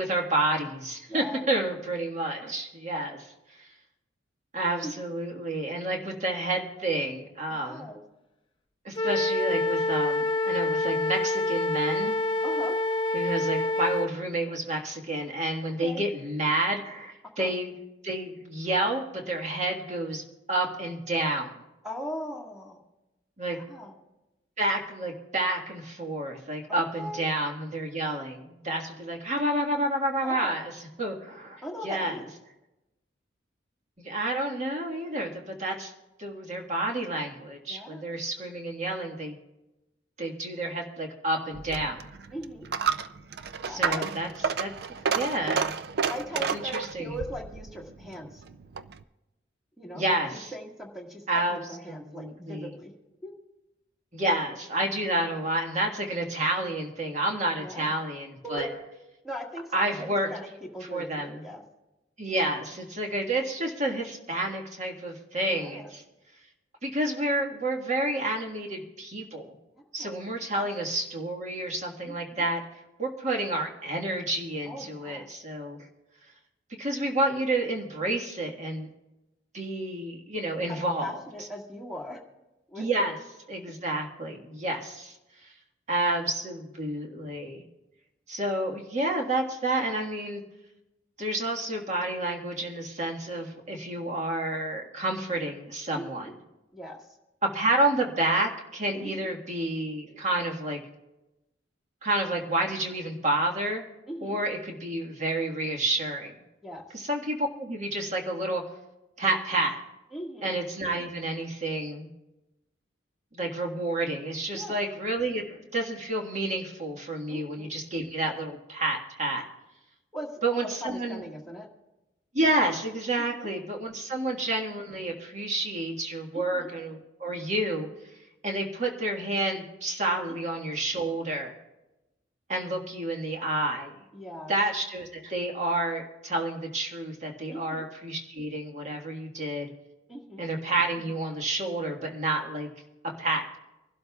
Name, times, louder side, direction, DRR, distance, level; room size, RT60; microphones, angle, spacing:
voice 1, 0.0-3.3 3.5-3.7 4.5-7.9 8.8-12.1 13.1-17.7 18.0-20.2 20.5-21.5 23.4-23.6 24.6-30.7 31.0-32.2 34.0-35.9 36.2-39.4 40.2-42.1 43.7-44.3 44.6-44.7 45.1-45.7 46.5-47.2 49.9-50.5 51.3-51.6 51.9-52.7 54.1-58.7 59.7-60.3 60.9-61.4 62.2-66.0 66.8-69.5 69.9-72.6 73.0-75.8 76.8-78.9 79.5-81.2 82.8-83.2 83.5-85.1 85.9-87.6 88.3-90.4 91.2-96.3 97.4-100.8 102.0-103.8 104.2-106.4 106.9-108.6 109.2-109.8 110.4-112.1 113.3-119.5 120.4-121.2 122.3-127.9 128.4-131.5 132.5-133.9 134.5-139.7 140.4-142.7 143.2-143.6, right 1 dB, 40° right, 1 dB, 1.6 m, -29 dB
voice 2, 1.1-1.5 4.8-4.9 7.5-8.0 12.4-12.8 15.8-16.0 17.4-17.5 21.8-22.8 23.5-23.9 26.7-27.2 30.2-30.6 31.6-32.3 37.7-38.1 42.3-42.7 43.6-44.0 46.1-48.4 49.8-50.0 50.5-52.9 53.2-53.3 57.6-57.9 58.4-58.6 59.2-60.5 60.7-61.6 65.5-65.9 70.0-70.1 70.5-70.9 72.0-72.4 74.6-75.2 80.7-82.2 82.7-83.1 95.9-96.3 96.7-97.0 99.0-99.3 104.1-104.4 106.6-106.8 110.1-110.5 114.5-114.8 117.3-117.7 120.1-121.7 123.1-123.5 126.3-126.7 134.1-134.5 137.5-137.8 140.1-140.4, equal, ahead, -1 dB, 1.7 m, -39 dB
Wind instrument woodwind instrument, 8.9-14.1, left 2 dB, 25° left, 0.6 m, -27 dB
Coin (dropping), 41.5-49.0, right 6 dB, 55° right, 0.4 m, -31 dB
26.0 x 12.0 x 2.3 m, 0.98 s
head